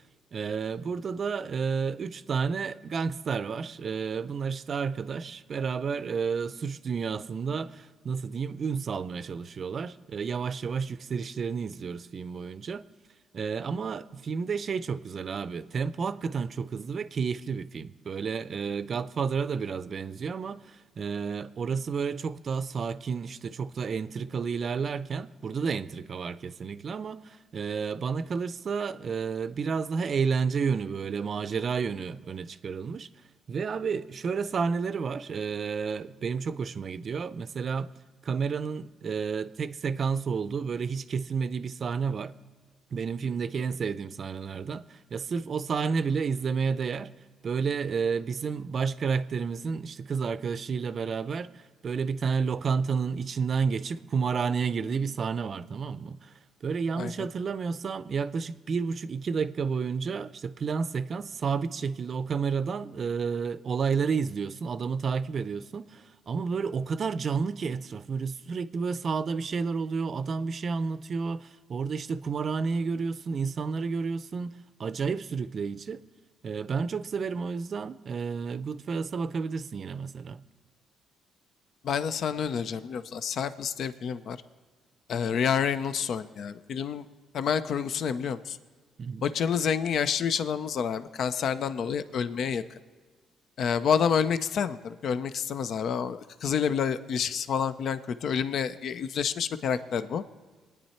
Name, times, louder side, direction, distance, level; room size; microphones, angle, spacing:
voice 1, 0.3-12.9 13.3-33.1 33.5-37.9 38.2-42.3 42.9-47.1 47.4-56.3 56.6-76.0 76.4-80.4 89.0-89.3, right 5 dB, 50° right, 0.5 m, -31 dB
voice 2, 81.8-84.4 85.1-87.0 87.3-88.6 89.2-92.6 93.6-100.2, left 7 dB, 65° left, 0.6 m, -28 dB
23.0 x 9.6 x 4.3 m
cardioid pair, 90°, 0 cm